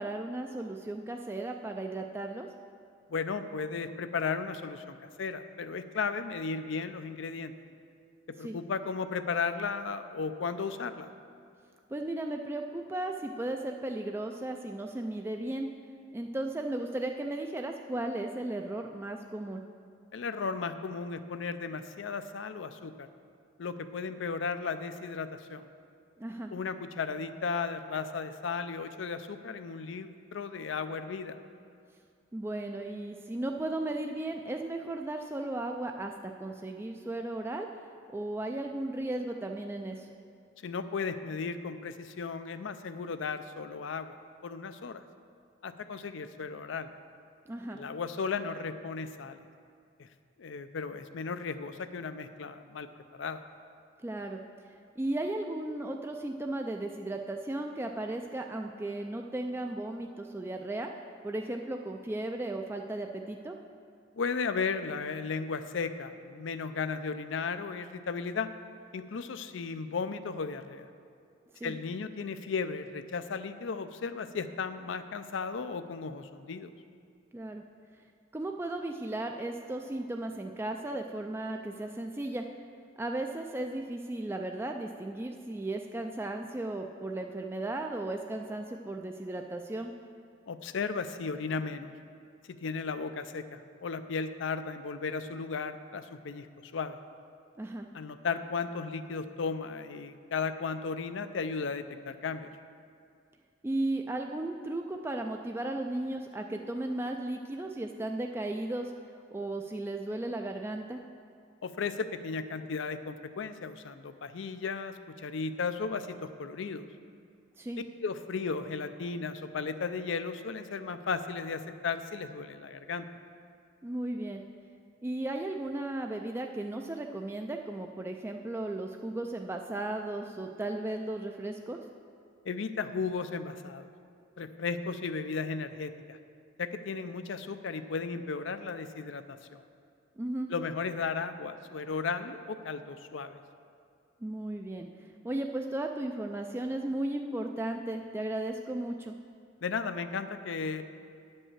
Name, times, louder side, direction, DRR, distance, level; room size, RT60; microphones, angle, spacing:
voice 1, 0.0-2.5 8.4-8.6 11.9-15.7 16.1-19.6 26.2-26.5 32.3-37.7 38.1-40.1 47.5-47.8 54.0-54.4 55.0-60.9 61.2-63.6 71.6-71.7 77.3-77.6 78.3-82.4 83.0-89.9 97.6-97.9 103.6-108.9 109.3-111.0 117.6-117.8 123.8-124.4 125.0-131.8 140.2-140.5 144.2-149.1, right 1 dB, 10° right, 3 dB, 0.3 m, -35 dB
voice 2, 3.1-7.5 8.3-11.1 20.1-23.1 23.6-25.7 26.5-31.4 40.6-44.2 44.4-45.0 45.6-46.9 47.7-49.4 50.4-52.9 53.1-53.4 64.2-68.5 68.9-70.8 71.6-76.7 90.5-91.9 92.5-97.0 97.9-102.5 111.6-116.8 118.0-123.1 132.4-133.9 134.4-136.2 136.6-139.6 140.5-143.4 149.6-150.8, left 5 dB, 75° left, 10 dB, 0.5 m, -35 dB
9.8 x 5.4 x 7.2 m, 2.3 s
head